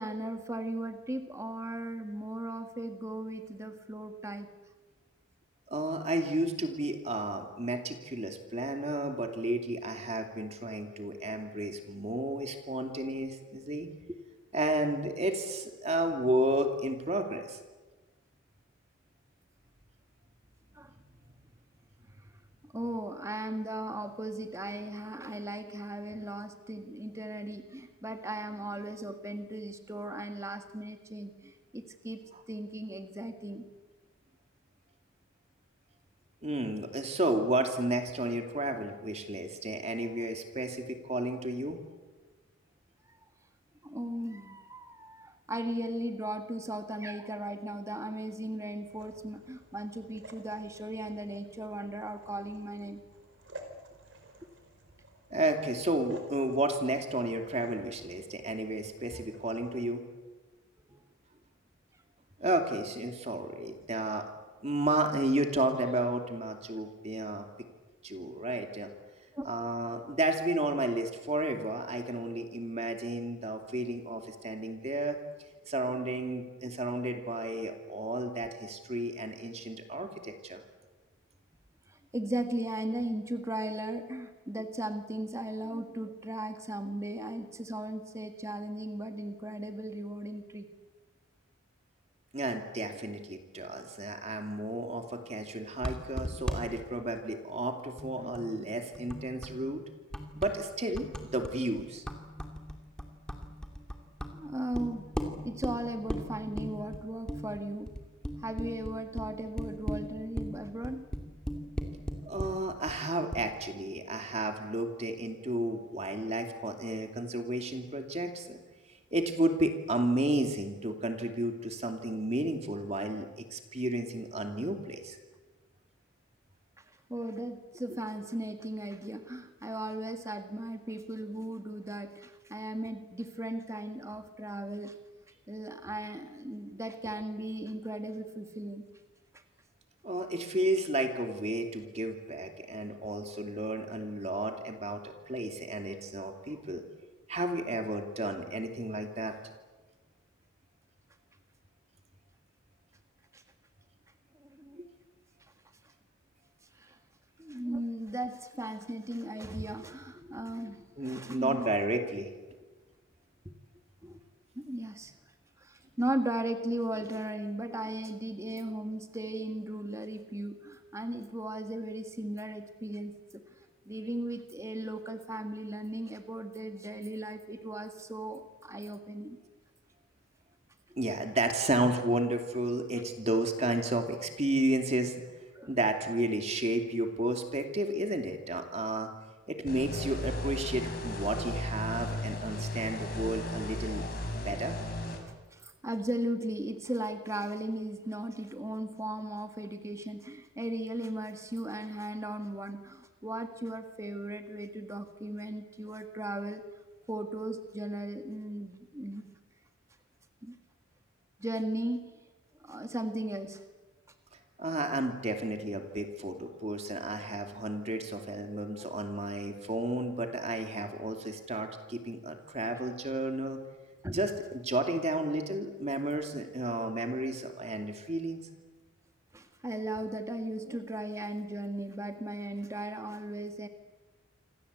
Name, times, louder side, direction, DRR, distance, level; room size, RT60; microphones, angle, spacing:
voice 1, 0.0-4.5 14.1-14.2 20.7-20.9 22.2-22.3 22.6-33.6 40.0-40.1 43.1-43.2 43.8-53.0 59.1-59.2 60.9-61.0 69.3-69.5 81.9-90.7 104.3-105.1 105.4-107.9 108.4-111.1 126.8-126.9 127.1-135.0 135.5-138.8 139.3-139.4 146.5-146.6 153.3-153.4 154.4-154.8 156.7-157.0 157.4-161.7 164.0-164.2 164.6-165.2 165.6-173.4 173.9-179.4 185.6-185.7 195.3-206.6 207.1-209.3 210.4-210.6 211.4-212.1 212.6-213.6 224.0-224.2 229.3-233.7, right 1 dB, 15° right, 7 dB, 1.8 m, -37 dB
voice 2, 5.7-13.9 14.5-17.6 36.4-41.8 55.3-60.0 62.4-64.3 64.6-67.4 68.0-68.9 69.4-75.2 75.7-80.6 92.3-99.8 100.3-102.0 112.3-118.6 119.1-125.2 140.0-146.8 147.3-149.4 154.8-154.9 161.0-162.3 181.0-185.2 185.7-189.1 189.5-194.1 194.4-194.8 214.6-223.6 224.1-224.3 224.6-228.4, right 1 dB, 30° right, 6 dB, 2.6 m, -32 dB
sound 1, 48.8-59.8, right 1 dB, 65° right, 5.0 m, -53 dB
sound 2, 95.8-96.6 96.8-96.9 97.1-97.2 98.0-98.6 98.9-99.7 100.1-100.6 100.9-112.6 112.9-113.0 113.3-113.5, equal, 5° left, 2.8 m, -38 dB
sound 3, 189.7-195.2, left 1 dB, 45° left, 5.2 m, -36 dB
28.5 x 25.5 x 8.3 m, 1.2 s
head